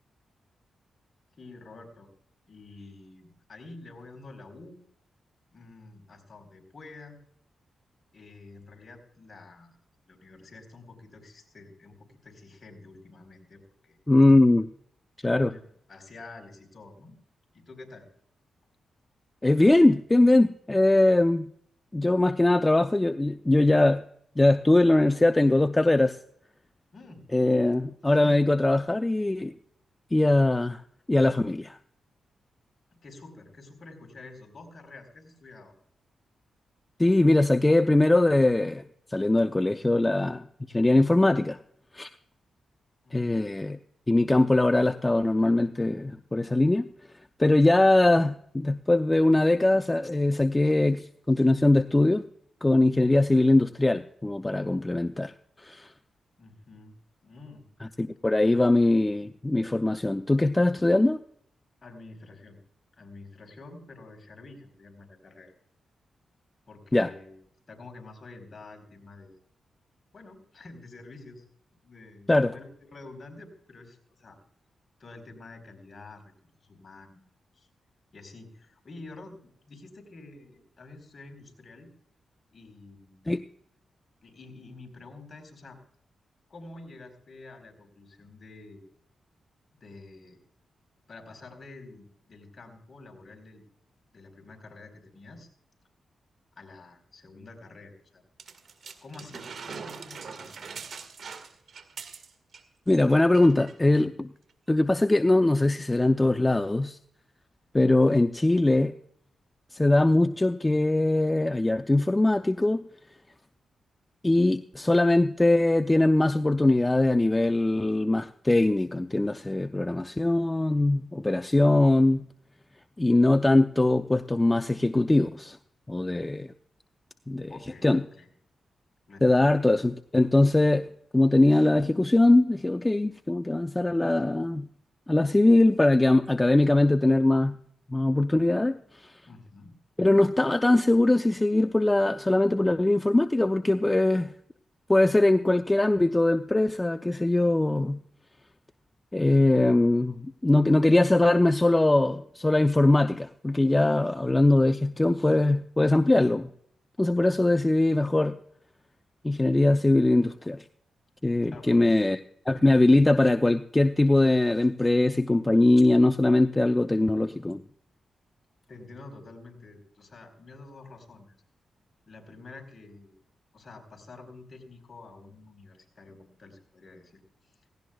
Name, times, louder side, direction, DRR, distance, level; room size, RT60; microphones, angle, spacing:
voice 1, 1.3-2.1 2.5-4.8 5.5-7.2 8.1-9.8 10.1-14.0 15.2-17.2 17.5-18.1 26.9-27.2 28.2-28.4 32.9-35.7 43.0-43.6 56.4-57.0 57.2-57.7 61.8-62.6 63.0-65.5 66.7-67.4 67.7-69.4 70.1-71.5 71.8-74.4 75.0-76.3 76.7-77.3 77.6-77.7 78.1-81.9 82.5-83.3 84.2-85.8 86.5-88.8 89.8-90.4 91.1-93.6 94.1-95.5 96.6-98.2 99.0-100.7 127.5-128.3 129.1-129.5 139.2-139.8 161.4-162.1 168.7-171.4 172.1-173.1 173.5-177.2, left 3 dB, 50° left, 4 dB, 4.3 m, -48 dB
voice 2, 14.1-14.7 15.2-15.5 19.4-21.5 21.9-24.0 24.4-26.2 27.3-29.5 30.1-30.8 31.1-31.8 37.0-38.8 39.1-40.5 40.7-41.6 41.9-42.1 43.1-43.8 44.1-46.9 47.4-52.3 52.6-55.3 55.6-55.9 58.0-61.2 66.9-67.1 72.3-72.5 83.3-83.4 102.9-104.3 104.7-107.0 107.7-108.9 109.7-112.8 114.2-122.2 123.0-125.6 125.9-126.5 127.3-127.5 127.8-128.0 129.2-130.9 131.1-134.6 135.1-137.5 137.9-138.8 139.0-139.1 140.0-144.3 144.9-148.0 149.1-156.5 157.0-158.4 159.2-160.6 161.2-162.2 162.5-167.6, left 2 dB, 20° left, 9 dB, 0.6 m, -21 dB
sound 1, 98.4-102.6 102.9-103.1 103.3-103.8 104.5-104.6, right 5 dB, 65° right, 1.9 m, -42 dB
17.5 x 17.5 x 2.4 m, 0.66 s
cardioid pair, 65°, 0 cm